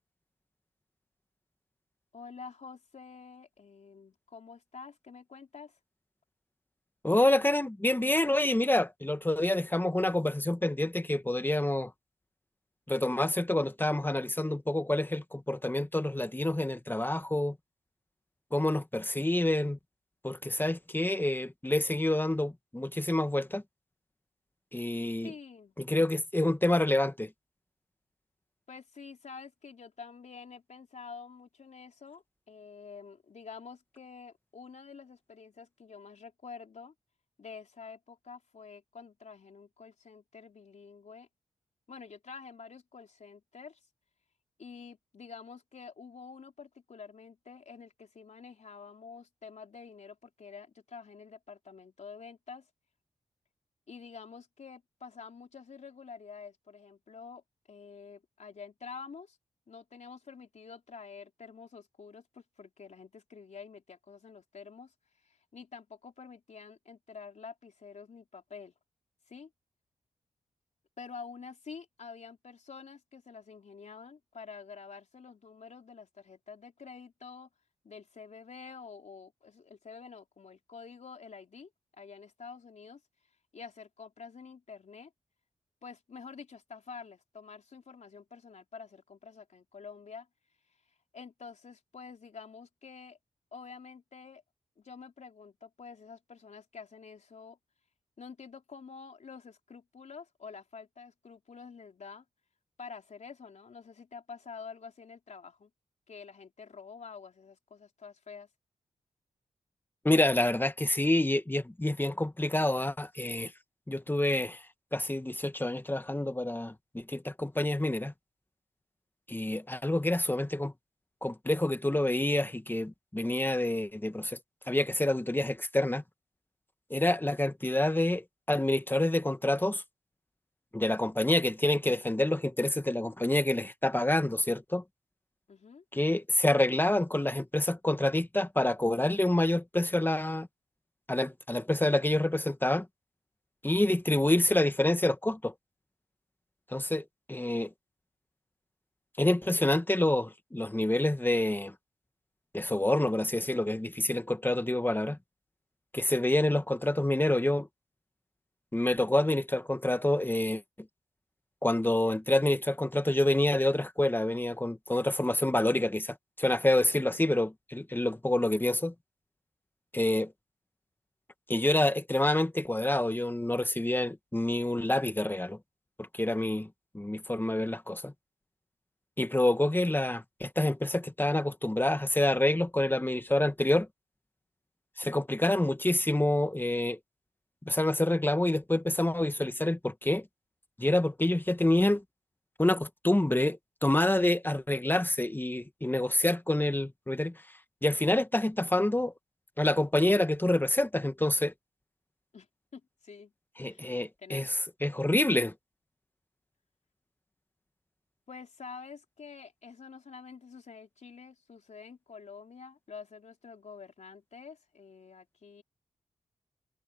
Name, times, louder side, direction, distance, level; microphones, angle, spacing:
voice 1, 2.1-5.8 25.2-25.7 28.7-36.9 37.4-41.3 41.9-43.8 44.6-52.7 53.9-59.4 59.7-68.7 69.3-69.5 71.0-77.5 77.8-83.0 83.5-85.1 85.8-90.3 91.1-93.2 93.5-94.4 94.8-97.6 98.2-102.2 102.8-105.7 106.1-108.5 135.5-135.8 202.3-202.5 202.7-203.3 203.6-204.5 208.3-215.6, left 5 dB, 65° left, 3.9 m, -48 dB
voice 2, 7.0-11.9 12.9-17.6 18.5-19.8 20.2-23.6 24.7-25.3 25.8-27.3 110.0-113.5 113.9-114.6 114.9-118.1 119.3-120.7 121.2-124.4 124.7-126.0 126.9-129.8 130.7-134.8 135.9-140.5 141.1-142.9 143.6-145.5 146.7-147.7 149.2-151.7 152.5-155.2 155.9-157.7 158.7-160.6 161.6-168.9 169.9-170.3 171.5-175.6 176.1-176.7 176.9-178.1 179.2-183.9 185.0-187.0 187.7-190.3 190.8-192.0 192.6-197.4 197.8-199.1 199.6-201.5 203.6-204.5 204.8-205.5, left 1 dB, 15° left, 1.9 m, -27 dB
cardioid pair, 50°, 13 cm